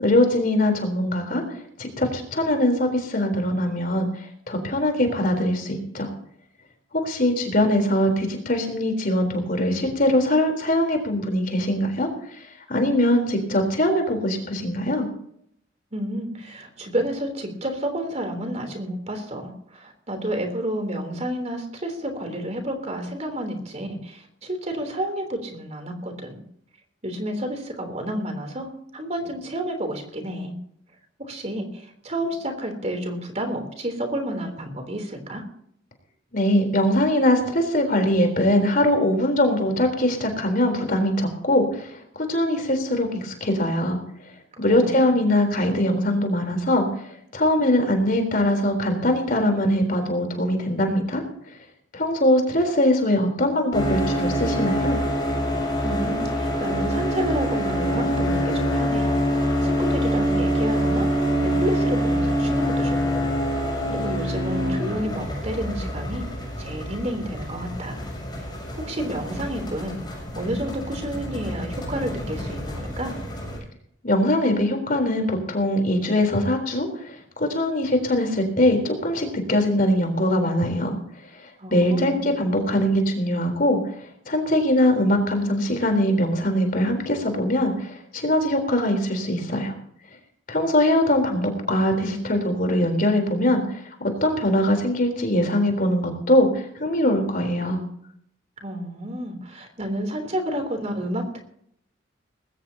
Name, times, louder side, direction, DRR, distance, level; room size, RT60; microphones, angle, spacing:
voice 1, 0.0-1.4 2.0-4.1 4.5-6.1 6.9-12.1 12.7-15.1 36.3-44.0 44.6-46.9 47.3-51.2 51.9-55.0 74.0-80.9 81.7-83.8 84.3-89.7 90.5-93.8 94.2-97.8, left 1 dB, 45° left, 4 dB, 3.8 m, -22 dB
voice 2, 15.9-26.4 27.0-30.5 31.2-35.4 44.6-45.1 55.8-59.1 59.6-61.1 61.4-63.2 63.9-66.3 66.6-68.0 68.4-68.5 68.8-73.2 81.6-82.3 98.6-101.4, equal, 35° right, 4 dB, 3.4 m, -30 dB
sound 1, 53.7-73.6, equal, 20° left, 7.1 m, -25 dB
20.5 x 17.0 x 2.9 m, 0.68 s
head